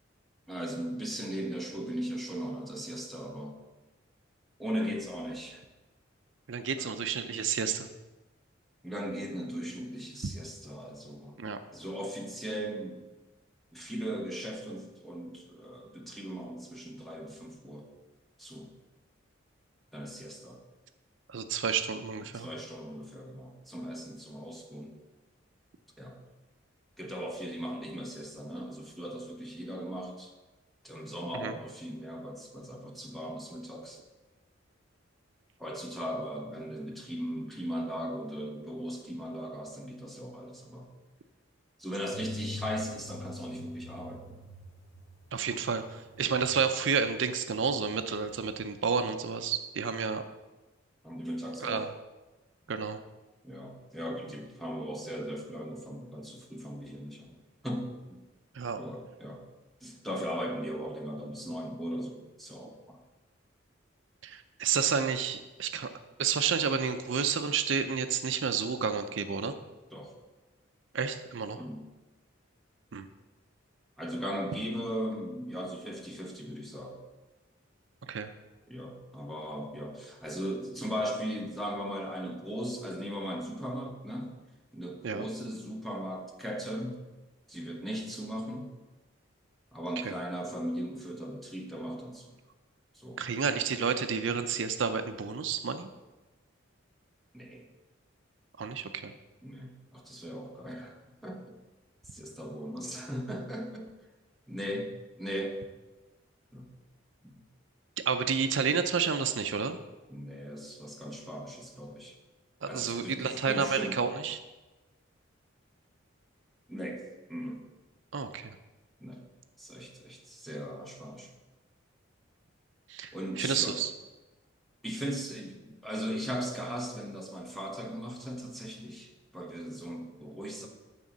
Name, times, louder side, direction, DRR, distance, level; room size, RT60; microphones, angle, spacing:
voice 1, 0.5-3.6 4.6-5.6 6.6-6.9 8.8-11.4 11.7-13.1 13.7-17.9 18.4-18.7 19.9-20.6 22.2-25.0 26.0-26.2 27.0-30.3 30.8-34.0 35.6-40.9 41.8-44.4 51.0-51.9 53.4-57.4 57.6-58.2 58.8-59.4 59.8-63.0 69.9-70.1 71.5-71.8 74.0-77.0 78.7-84.4 84.7-87.0 87.5-88.7 89.7-92.4 92.9-93.2 97.3-97.7 99.4-101.6 102.1-103.9 104.5-104.9 105.2-105.6 106.5-106.7 107.2-107.5 110.1-112.2 112.7-114.0 116.7-117.6 119.0-119.2 119.6-121.3 123.1-123.8 124.8-130.7, equal, ahead, 1 dB, 1.0 m, -38 dB
voice 2, 6.5-7.9 11.4-11.6 21.3-22.5 31.3-31.5 45.3-50.2 51.6-51.9 52.7-53.0 58.5-58.8 64.2-65.9 66.2-69.5 70.9-71.6 72.9-73.1 78.0-78.3 85.0-85.3 93.2-95.9 98.6-99.1 108.1-109.8 112.6-114.4 118.1-118.6 122.9-123.9, right 6 dB, 65° right, 9 dB, 0.5 m, -30 dB
sound 1, 42.1-47.2 47.4-48.5, left 3 dB, 85° left, 2.7 m, -46 dB
10.5 x 3.7 x 7.2 m, 1.1 s
head